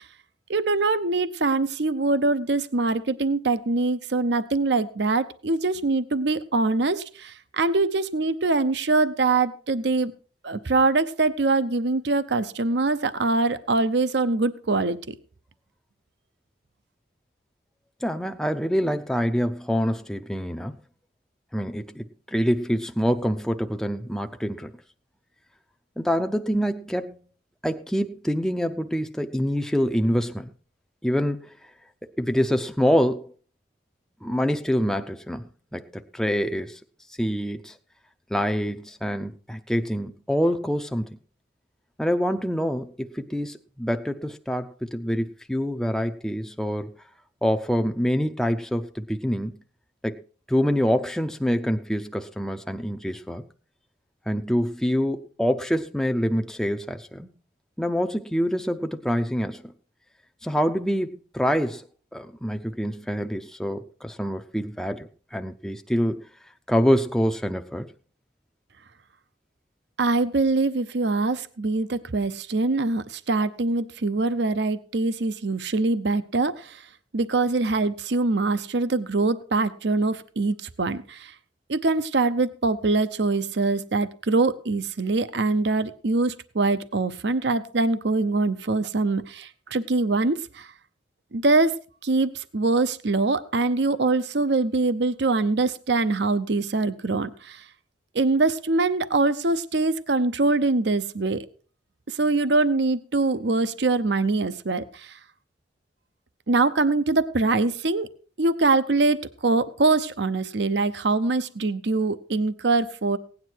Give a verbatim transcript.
You do not need fancy word or this marketing techniques or nothing like that. You just need to be honest, and you just need to ensure that the uh, products that you are giving to your customers are always on good quality. Yeah, I, mean, I really like the idea of honesty being enough. I mean, it, it really feels more comfortable than marketing tricks. And the another thing I kept I keep thinking about is the initial investment. Even if it is a small, money still matters, you know, like the trays, seats, lights, and packaging all cost something. And I want to know if it is better to start with a very few varieties or offer many types of the beginning. Like too many options may confuse customers and increase work, and too few options may limit sales as well. And I'm also curious about the pricing as well. So how do we price uh, microgreens fairly so customer feel value and we still covers cost and effort? I believe if you ask me the question, uh, starting with fewer varieties is usually better because it helps you master the growth pattern of each one. You can start with popular choices that grow easily and are used quite often rather than going on for some tricky ones. This keeps waste low, and you also will be able to understand how these are grown. Investment also stays controlled in this way, so you don't need to waste your money as well. Now coming to the pricing, you calculate co- cost honestly, like how much did you incur for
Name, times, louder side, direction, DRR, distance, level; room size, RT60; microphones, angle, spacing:
voice 1, 0.5-10.1 10.4-15.1 70.0-76.8 77.1-81.3 81.7-90.7 91.3-91.7 92.0-97.6 98.1-101.5 102.1-105.2 106.5-108.1 108.4-113.2, right 3 dB, 65° right, 14 dB, 0.7 m, -23 dB
voice 2, 18.0-20.8 21.5-24.7 26.0-27.2 27.6-30.5 31.0-31.6 32.2-33.3 34.2-35.4 35.7-36.8 37.2-37.8 38.3-41.1 42.0-46.9 47.4-49.5 50.0-50.2 50.5-53.4 54.3-57.3 57.8-59.7 60.4-61.8 62.1-66.2 66.7-67.9, equal, 5° left, 6 dB, 0.5 m, -26 dB
17.0 x 9.6 x 4.5 m, 0.40 s
head